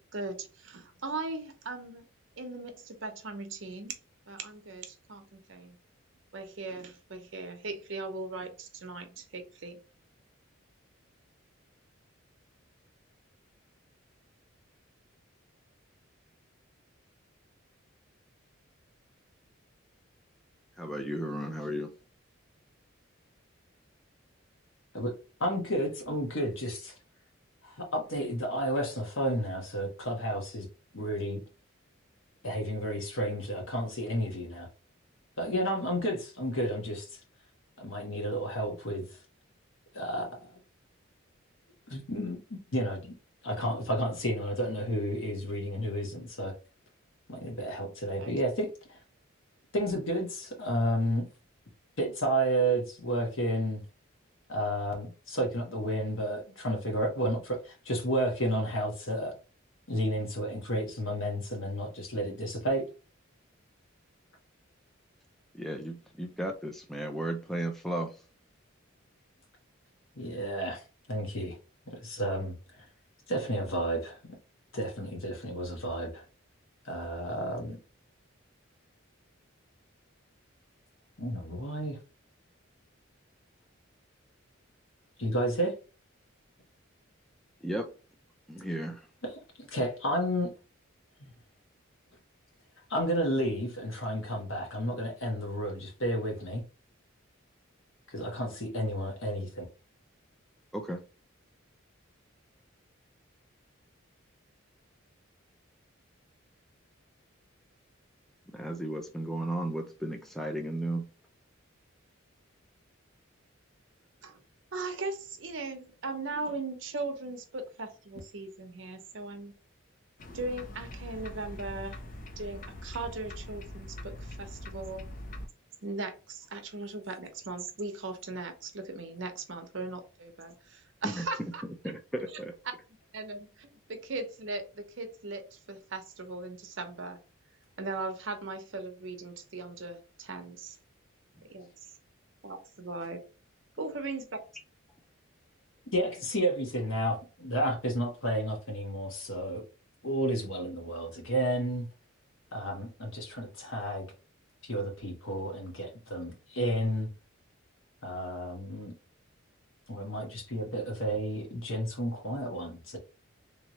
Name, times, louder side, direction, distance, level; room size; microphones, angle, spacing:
voice 1, 0.0-2.1 2.4-4.0 4.3-5.8 6.3-9.8 48.2-48.3 114.2-114.4 114.7-119.5 120.3-122.0 122.4-125.1 125.8-131.6 133.1-137.2 137.8-140.8 141.4-141.9 142.4-143.2 143.8-144.3, right 3 dB, 65° right, 0.8 m, -38 dB
voice 2, 20.8-21.9 65.5-68.2 87.6-87.9 88.5-89.1 100.7-101.0 108.5-111.1 131.1-131.2 131.8-132.5, right 1 dB, ahead, 0.4 m, -34 dB
voice 3, 25.4-26.9 27.6-30.7 30.9-31.4 32.4-34.7 35.4-37.1 37.8-39.1 39.9-40.5 41.9-43.0 43.4-46.5 47.3-49.0 49.7-51.3 52.0-53.8 54.5-59.3 59.9-62.8 70.1-71.6 71.9-72.9 73.3-74.3 74.7-76.2 76.8-77.8 81.2-82.0 85.2-85.7 89.2-90.5 91.2-91.3 92.9-96.6 98.1-99.6 145.9-149.6 150.0-151.9 152.5-154.1 154.6-157.1 158.0-158.9 159.9-163.0, right 1 dB, 70° left, 1.4 m, -31 dB
sound 1, 120.2-125.5, left 1 dB, 40° left, 0.6 m, -43 dB
3.5 x 3.1 x 3.0 m
head